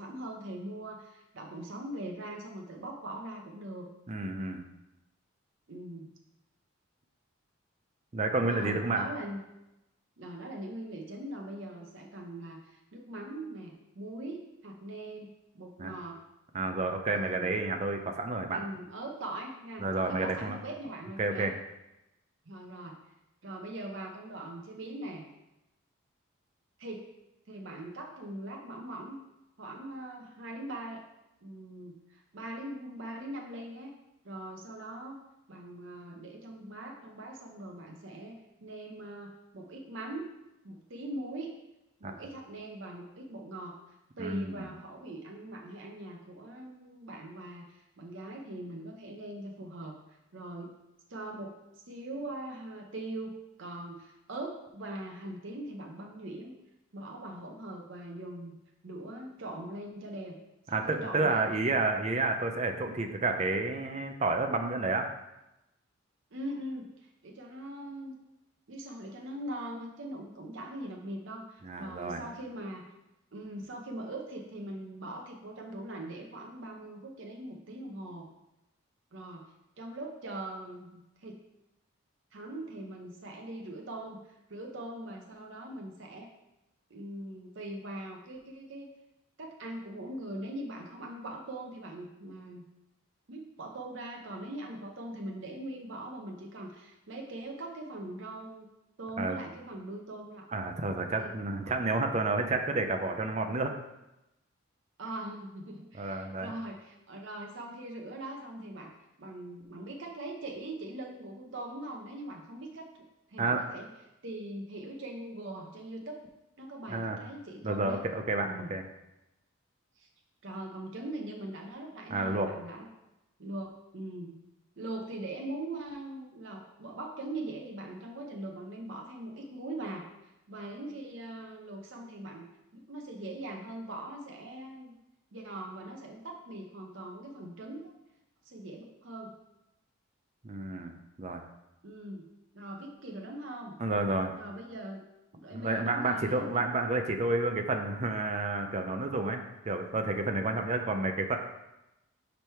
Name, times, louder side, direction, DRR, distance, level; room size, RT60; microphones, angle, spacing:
voice 1, 0.0-3.9 5.7-6.1 8.4-9.4 10.2-16.2 17.1-17.5 18.5-21.5 22.5-23.0 23.4-25.2 26.8-27.1 27.5-29.2 29.6-31.0 31.4-33.9 34.2-35.2 35.5-40.3 40.6-41.5 42.0-43.8 44.2-50.7 51.1-51.6 51.9-53.3 53.6-56.6 56.9-58.5 58.8-60.4 60.7-61.7 66.3-68.2 68.7-72.8 73.3-78.3 79.1-79.4 79.8-81.4 82.3-86.3 86.9-88.9 89.4-92.6 93.3-98.7 99.0-100.5 101.2-101.3 101.6-101.9 105.0-108.9 109.2-112.9 113.3-113.9 114.2-116.3 116.6-118.0 118.4-118.7 120.0-120.1 120.4-122.9 123.4-124.4 124.8-132.4 132.7-134.9 135.3-137.9 138.4-139.3 141.8-142.3 142.5-143.7 144.3-145.0 145.3-146.6, right 1 dB, 60° right, 1 dB, 0.7 m, -41 dB
voice 2, 4.1-4.6 8.1-9.0 15.8-15.9 16.5-18.6 19.8-20.6 21.2-21.5 42.0-42.1 44.2-44.7 60.7-65.1 71.6-72.2 99.2-99.4 100.5-103.7 106.0-106.5 113.4-113.6 116.9-117.2 117.6-118.8 122.1-122.5 140.4-140.9 141.2-141.4 143.8-144.3 145.5-151.4, right 2 dB, 30° right, 5 dB, 0.5 m, -30 dB
5.1 x 4.6 x 4.4 m, 0.93 s
head